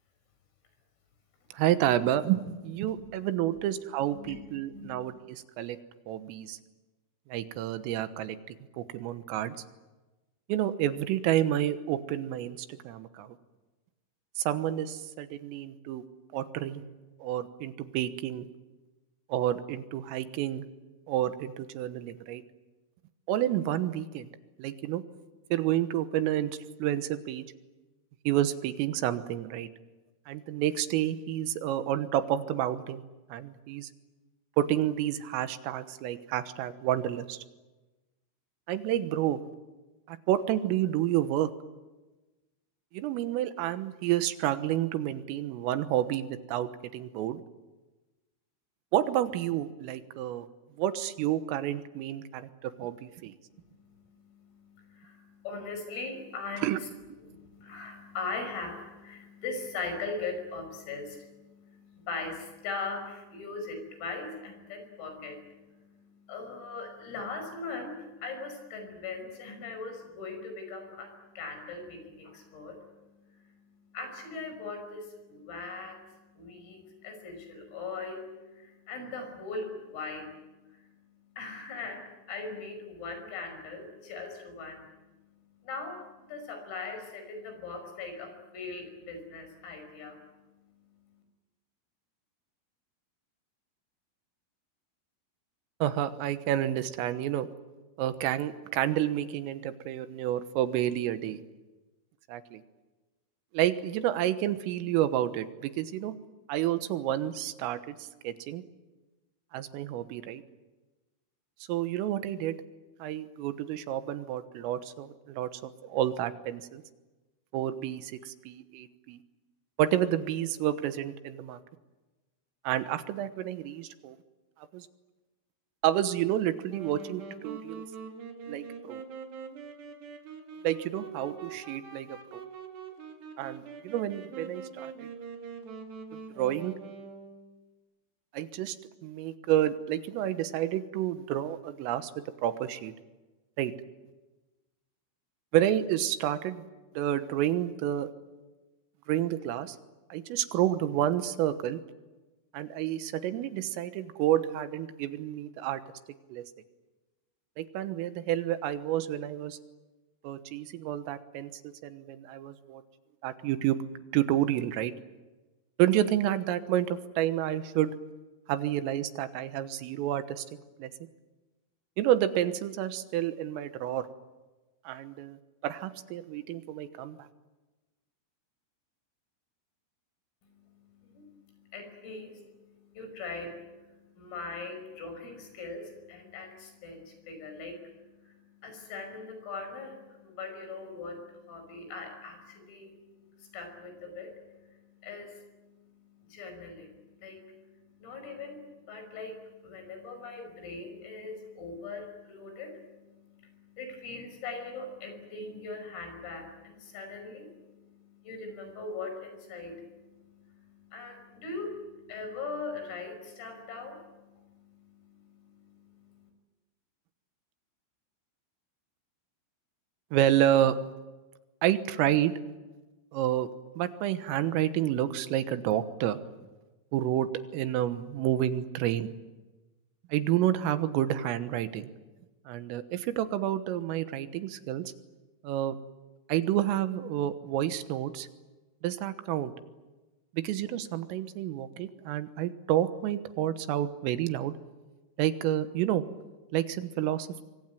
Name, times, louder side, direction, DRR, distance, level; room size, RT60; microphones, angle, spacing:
voice 1, 1.5-5.8 6.1-6.6 7.3-9.6 10.5-13.4 14.4-16.0 16.3-16.8 17.2-18.5 19.3-20.7 21.1-22.4 23.3-24.3 24.6-25.0 25.5-26.5 26.8-27.5 28.3-29.7 30.3-33.0 33.3-33.9 34.6-37.4 38.7-39.4 40.1-41.5 42.9-47.4 48.9-50.5 50.8-53.3 56.6-56.8 95.8-97.5 98.0-101.4 102.3-102.6 103.5-106.1 106.5-108.0 108.2-108.6 109.5-110.4 111.7-112.6 113.0-116.8 117.5-119.2 119.8-121.6 122.7-124.2 124.7-124.9 125.8-127.8 128.5-129.0 130.6-132.4 133.4-134.9 136.4-136.7 138.3-138.8 139.0-142.1 142.4-142.9 143.6-143.7 145.5-146.6 147.0-148.1 149.1-149.8 150.1-151.8 152.5-155.8 156.3-156.5 157.6-159.6 160.2-162.8 163.2-163.8 164.1-164.9 165.8-167.9 168.5-170.5 170.8-170.9 172.0-174.1 174.9-177.2 220.1-220.8 221.6-222.3 223.1-223.5 223.8-226.2 226.9-229.1 230.1-231.9 232.5-234.9 235.4-235.8 236.3-238.3 238.8-239.5 240.3-244.5 245.2-246.0 246.5-247.4, right 12 dB, 85° right, 11 dB, 3.8 m, -29 dB
voice 2, 2.9-3.5 4.1-4.4 4.7-4.9 53.5-56.9 57.2-80.3 80.6-80.9 81.4-84.8 85.6-90.2 180.4-216.3, left 4 dB, 80° left, 6 dB, 8.1 m, -41 dB
Wind instrument woodwind instrument, 126.7-137.6, right 6 dB, 60° right, 4.7 m, -44 dB
25.0 x 24.0 x 9.2 m, 1.1 s
omnidirectional pair, 5.9 m